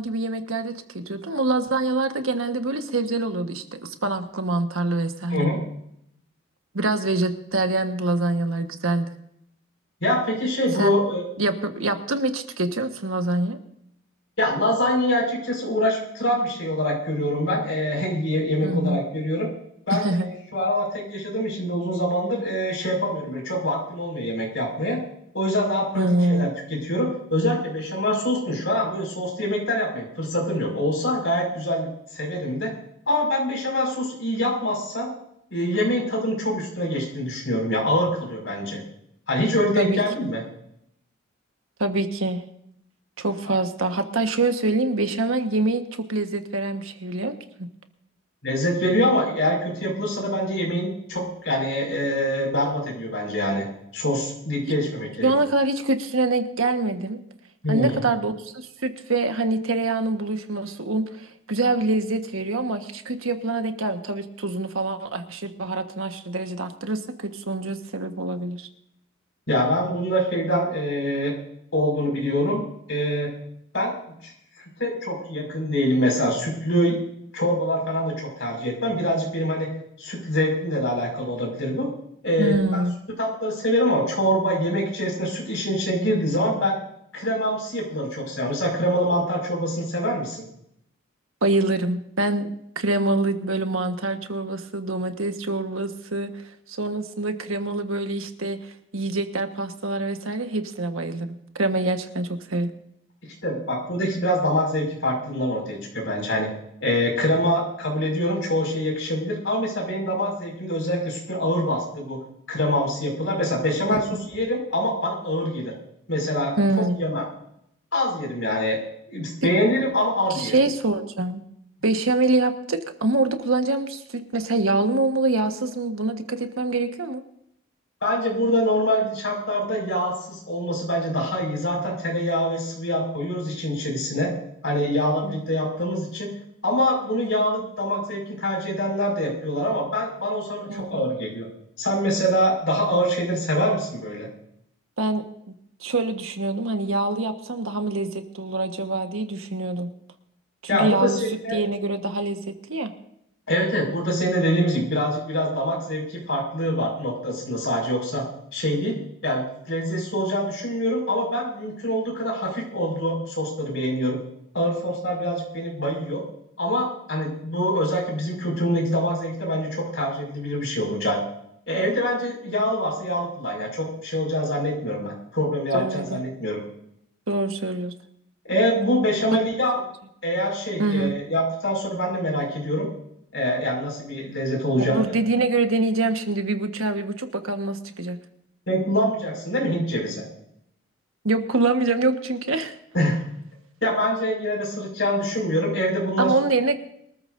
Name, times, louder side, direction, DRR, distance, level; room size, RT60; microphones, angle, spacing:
voice 1, 0.0-5.5 6.7-9.1 10.8-11.0 11.4-13.6 18.6-19.0 19.9-20.3 25.9-26.5 39.8-40.3 41.8-42.4 43.2-47.7 55.2-57.2 57.7-58.5 58.8-68.7 82.4-82.9 91.4-96.3 96.7-98.6 98.9-102.7 113.9-114.3 116.6-117.0 119.4-119.5 120.3-121.4 121.8-127.2 135.2-135.4 140.7-141.1 145.0-145.5 145.8-149.9 150.7-151.2 151.5-152.9 175.7-176.2 177.3-177.9 180.8-181.1 184.8-188.2 191.2-192.7 196.2-196.8, right 2 dB, 85° right, 7 dB, 1.5 m, -25 dB
voice 2, 10.0-11.2 14.4-19.5 19.9-25.0 25.3-31.9 32.1-32.7 33.1-35.1 35.5-38.8 39.3-40.4 43.5-43.6 48.4-53.7 53.9-55.3 57.6-58.0 69.5-71.3 71.7-72.6 72.9-73.3 73.7-73.9 74.8-77.0 77.3-79.7 80.0-81.9 82.2-82.8 83.2-86.8 87.1-90.4 103.4-106.5 106.8-112.2 112.5-115.7 116.1-116.5 117.0-117.2 117.9-118.8 119.1-120.5 128.0-134.3 134.6-136.3 136.6-141.5 141.8-144.3 150.7-151.6 153.5-158.2 158.5-159.0 159.2-164.2 164.5-166.2 166.6-171.2 171.7-176.6 178.4-179.8 180.2-182.9 183.3-185.1 188.7-190.2 192.9-193.2 193.8-196.3, equal, 60° left, -1 dB, 5.8 m, -24 dB
23.5 x 14.0 x 2.7 m, 0.73 s
head